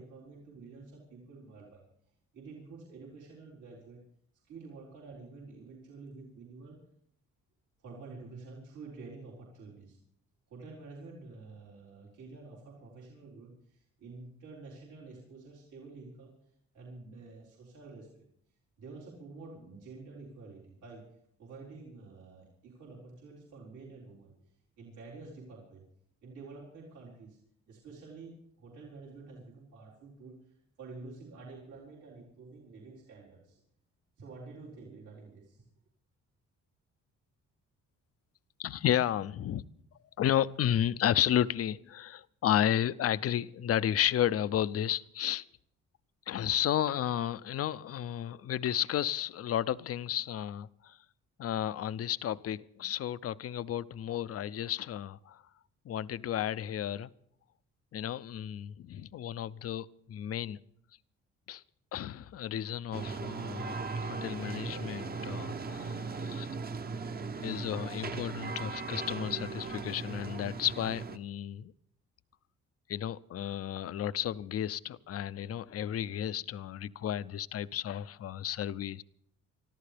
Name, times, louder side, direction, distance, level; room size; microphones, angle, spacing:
voice 1, 0.0-1.8 2.3-4.0 4.5-6.8 7.8-10.0 10.5-16.3 16.7-18.3 18.8-24.3 24.8-25.8 26.2-27.4 27.7-33.6 34.2-35.6, right 3 dB, 80° right, 4.3 m, -49 dB
voice 2, 38.6-39.6 40.2-45.4 46.3-51.0 51.4-55.4 55.9-57.1 57.9-60.6 61.5-61.6 61.9-66.5 67.4-71.7 72.9-79.0, left 11 dB, 50° left, 0.6 m, -32 dB
sound 1, 62.9-71.2, right 4 dB, 30° right, 0.9 m, -38 dB
25.5 x 13.5 x 3.4 m
cardioid pair, 90°, 30 cm